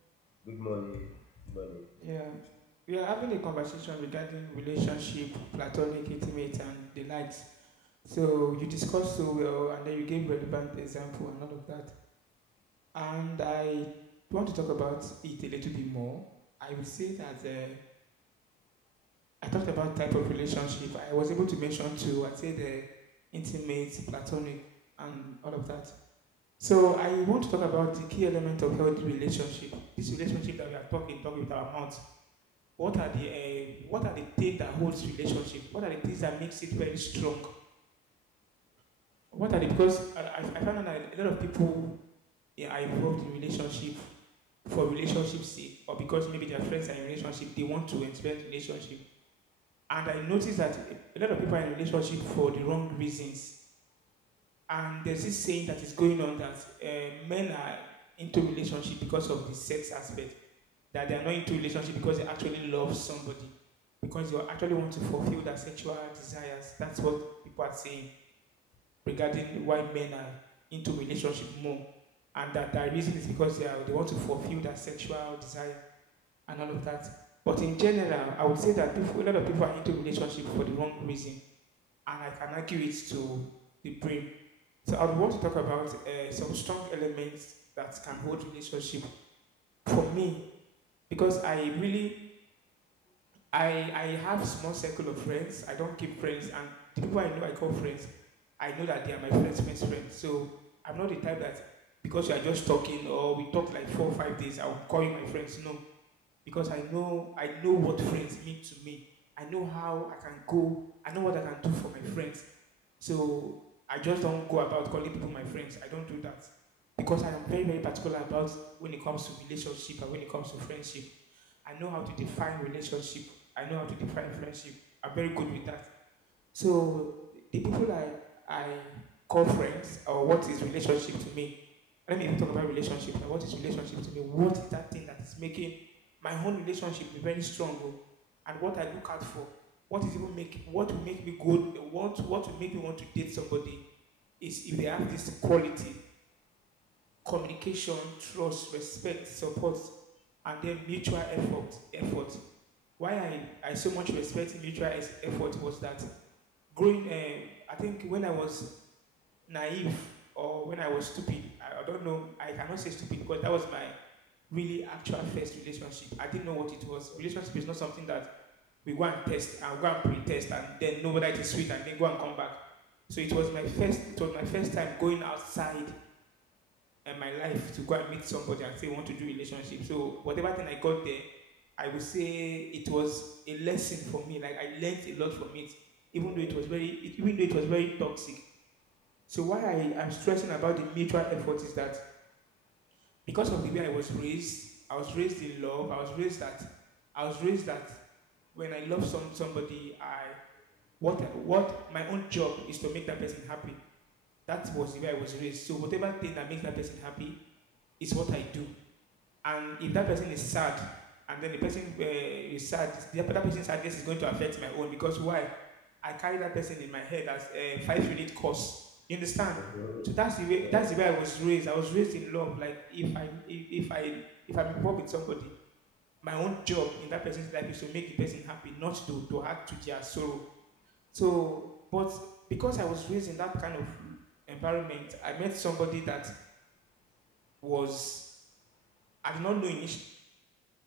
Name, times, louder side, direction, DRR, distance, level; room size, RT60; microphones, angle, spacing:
voice 1, 0.4-1.2 1.5-1.9 88.1-88.3 149.2-149.3 167.1-167.2 173.2-173.5 186.2-186.6 189.7-189.8 205.2-205.3 219.5-220.1 220.6-220.9, left 4 dB, 35° left, 3 dB, 0.5 m, -41 dB
voice 2, 2.0-2.5 2.9-7.5 8.0-11.9 12.9-16.3 16.6-17.8 19.4-22.9 23.3-24.6 25.0-25.9 26.6-32.0 32.8-37.5 39.3-42.0 42.6-44.1 44.6-49.0 49.9-53.5 54.7-57.9 58.2-60.3 60.9-63.5 64.0-67.2 67.6-68.1 69.1-70.4 70.7-71.9 72.3-75.8 76.5-77.1 77.5-81.4 82.1-83.5 83.8-84.3 84.9-89.1 89.9-90.5 91.1-92.3 93.5-98.1 98.6-100.6 100.8-101.7 102.0-105.8 106.5-109.0 109.4-112.4 113.0-113.6 113.9-116.4 117.0-121.1 121.6-123.2 123.6-124.7 125.0-125.8 126.5-129.0 129.3-131.6 132.1-135.8 136.2-138.0 138.5-139.5 139.9-143.8 144.4-146.0 147.3-150.1 150.4-152.4 153.0-156.1 156.7-158.7 159.5-164.0 164.5-168.3 168.9-172.6 173.1-176.0 177.1-181.3 181.8-185.6 186.1-188.3 189.3-192.1 193.3-196.7 197.1-198.0 198.6-200.4 201.0-203.7 204.5-207.4 208.0-208.8 209.4-215.7 216.0-218.8 219.1-219.6 220.0-224.2 224.5-225.5 226.2-230.4 231.1-234.1 234.5-236.4 237.6-238.3 239.2-240.0, right 6 dB, 55° right, 6 dB, 0.4 m, -33 dB
4.3 x 2.1 x 2.9 m, 0.88 s
cardioid pair, 110°, 17 cm